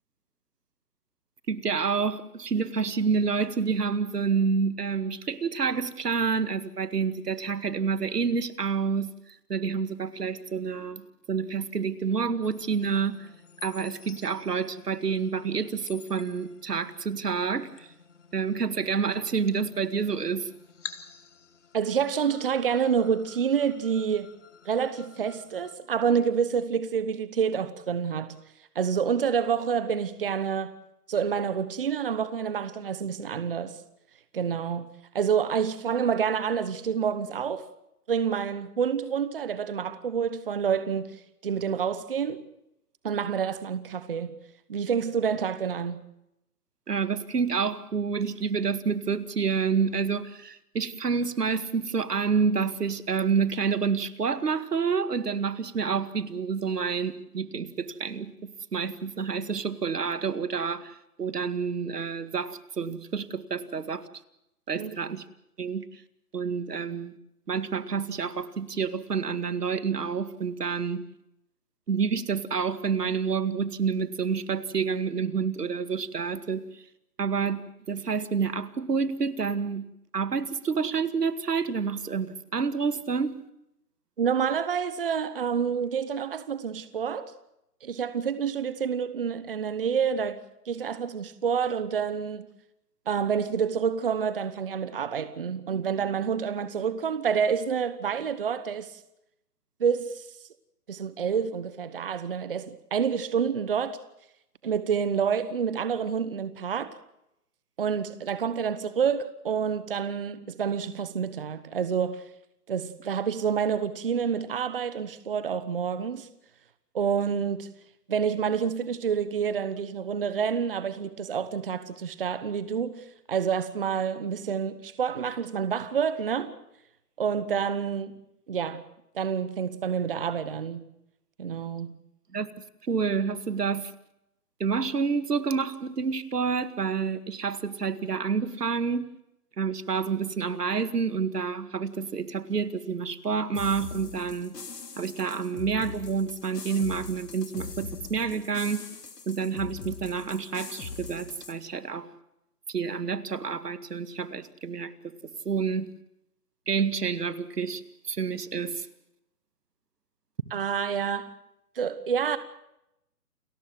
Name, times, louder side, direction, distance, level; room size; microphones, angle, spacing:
voice 1, 1.5-9.1 9.5-13.3 13.6-17.9 18.3-20.5 46.9-64.1 64.7-65.3 65.6-66.0 66.3-67.1 67.5-71.0 71.9-76.8 77.2-77.6 77.9-79.8 80.1-83.4 132.3-132.5 132.8-133.9 134.6-139.1 139.6-144.5 145.0-148.9 149.3-152.1 152.7-154.9 155.5-155.9 156.7-158.9, right 5 dB, 80° right, 2.0 m, -28 dB
sound 1, 12.4-25.8, left 6 dB, 50° left, 2.4 m, -50 dB
voice 2, 21.7-24.3 24.6-28.3 28.7-30.7 31.1-33.8 34.3-37.7 38.1-42.4 43.0-44.4 44.7-46.0 64.7-65.0 84.2-87.3 87.8-92.5 93.1-99.0 99.8-100.3 100.9-104.0 104.6-106.9 107.8-112.2 112.7-116.3 116.9-117.7 118.1-126.5 127.2-128.2 128.5-128.8 129.1-130.9 131.4-132.0 160.5-161.3 161.7-162.4, right 7 dB, 35° right, 1.1 m, -28 dB
sound 2, 143.5-151.5, left 4 dB, 85° left, 3.5 m, -41 dB
29.5 x 14.5 x 7.7 m
hypercardioid pair, 165°, 47 cm